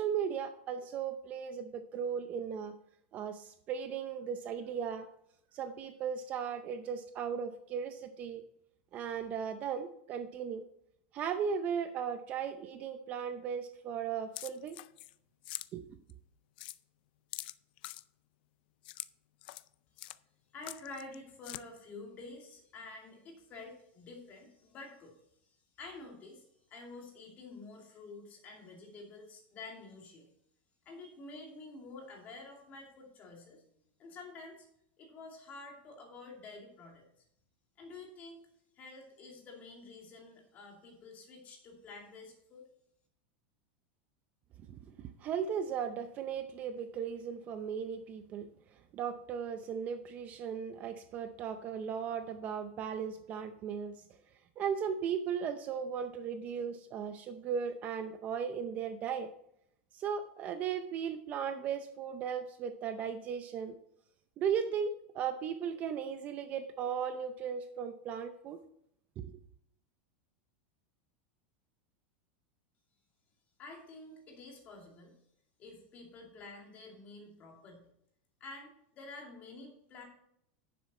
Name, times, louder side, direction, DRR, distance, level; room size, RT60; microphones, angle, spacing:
voice 1, 0.0-2.8 3.1-5.1 5.5-8.4 8.9-10.7 11.1-14.8 15.7-15.8 44.7-48.5 48.9-54.0 54.6-59.3 59.9-63.8 64.4-68.6 69.2-69.3, right 7 dB, 25° right, 9 dB, 0.5 m, -36 dB
sound 1, 14.3-15.1 15.4-15.7 16.1-16.2 16.6-16.8 17.3-18.0 18.8-19.1 19.4-19.7 20.0-20.2 20.6-21.1 21.4-21.6, left 17 dB, 60° left, 0.4 m, -44 dB
voice 2, 20.5-25.1 25.8-26.4 26.7-30.3 30.9-33.6 34.0-34.7 35.0-37.2 37.8-38.4 38.7-42.6 73.6-75.1 75.6-77.8 78.4-80.0, left 3 dB, 25° left, 1 dB, 2.5 m, -49 dB
10.0 x 7.3 x 4.2 m, 0.73 s
supercardioid pair, 170°, 6 cm